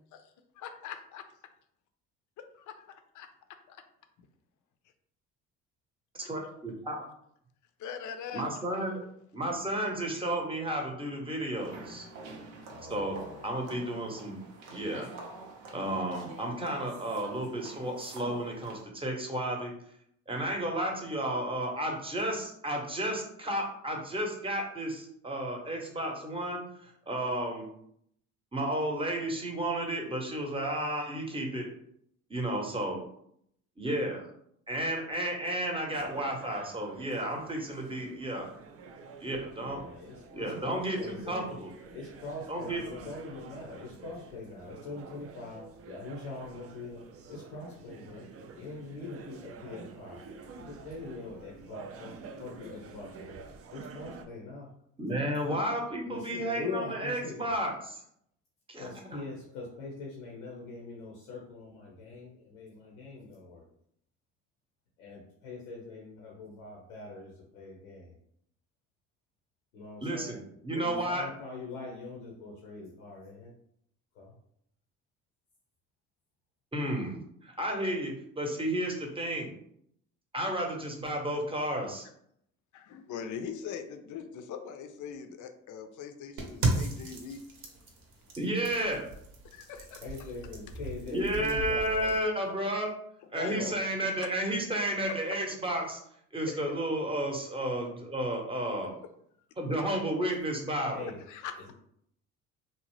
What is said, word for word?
My son, my son just showed me how to do the videos, so I'm gonna be doing some. Yeah, um, I'm kind of uh, a little bit slow, slow when it comes to tech swathing, and I ain't gonna lie to y'all. Uh, I just, I just cop, I just got this uh, Xbox One. Um, my old lady, she wanted it, but she was like, ah, you keep it, you know. So yeah. And, and and I got Wi-Fi, so yeah, I'm fixing to be yeah, yeah. Don't yeah, don't get too comfortable. It's cross. Don't get. It's crossplay now. It's twenty twenty-five. New songs are being. It's crossplay, man. It was used at P S five. They will Xbox. It's crossplay now. Man, why do people be hating on the Xbox? Yes, because PlayStation ain't never gave me no circle on my game. It made my game don't work. And PlayStation ain't not gonna buy batteries to play the game. You know what I'm Listen, saying? you know why? Car you like, you don't just go trade the car in. Hmm. I hear you, but see, here's the thing. I'd rather just buy both cars. Well, did he say? Did, did somebody say uh, PlayStation is K J V? Yeah. Yeah, bro. And he's saying that the and he's saying that the Xbox is the little uh uh uh uh the Jehovah's Witness Bible.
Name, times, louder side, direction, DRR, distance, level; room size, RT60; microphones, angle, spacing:
voice 1, 0.1-1.2 2.5-3.8 4.2-4.3 7.8-8.5 8.7-9.0 82.7-87.4 89.4-90.3 91.5-91.6 93.2-93.8 95.1-95.4 96.5-96.6 99.9-100.0 101.3-101.7, left 7 dB, 50° left, 8 dB, 0.5 m, -42 dB
voice 2, 6.2-7.0 8.3-9.0 9.3-12.1 12.9-13.2 13.4-14.4 14.7-15.1 15.7-19.7 20.3-27.7 28.5-31.7 32.3-33.0 33.8-34.3 34.7-38.5 39.2-39.8 40.3-41.7 42.5-42.8 55.0-58.0 58.7-59.2 70.0-70.4 70.6-71.3 76.7-79.5 80.3-82.0 88.4-89.1 91.1-92.9 93.3-96.0 96.3-98.9 99.6-101.1, right 1 dB, 15° right, 1 dB, 0.8 m, -32 dB
sound 1, 11.6-18.8, right 3 dB, 90° right, 0.6 m, -47 dB
voice 3, 12.7-13.5 39.5-41.5 41.9-47.0 47.3-48.3 48.6-50.2 50.5-53.4 53.7-54.7 55.5-55.6 56.1-57.5 58.8-63.6 65.0-68.1 69.7-70.4 70.7-73.5 74.1-74.3 90.0-92.1 100.9-101.2, left 3 dB, 85° left, -3 dB, 0.7 m, -43 dB
sound 2, 35.9-54.3, right 5 dB, 40° right, 0.4 m, -49 dB
sound 3, 86.4-92.2, right 2 dB, 65° right, 0.8 m, -36 dB
2.6 x 2.0 x 3.1 m, 0.71 s
hypercardioid pair, 55°, 38 cm